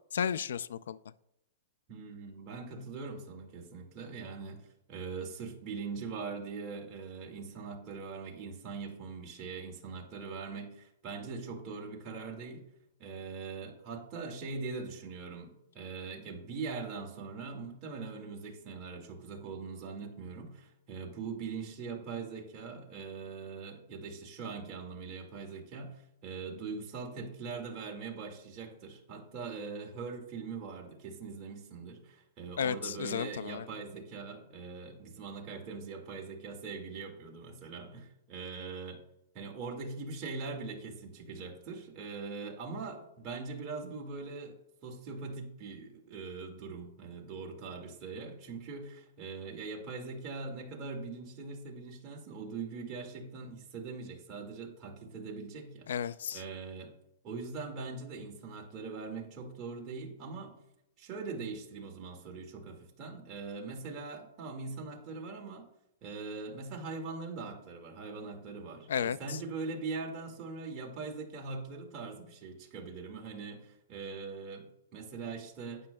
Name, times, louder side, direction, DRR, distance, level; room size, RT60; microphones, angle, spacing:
voice 1, 0.1-1.0 32.6-33.7 55.9-56.4 68.9-69.4, left 8 dB, 80° left, 18 dB, 0.4 m, -33 dB
voice 2, 1.9-12.6 13.0-39.0 39.3-44.6 44.8-55.9 56.3-56.9 57.2-60.5 61.0-65.7 66.0-75.9, right 4 dB, 30° right, 0 dB, 1.9 m, -42 dB
12.0 x 9.6 x 2.2 m, 0.84 s
hypercardioid pair, 155°, 0 cm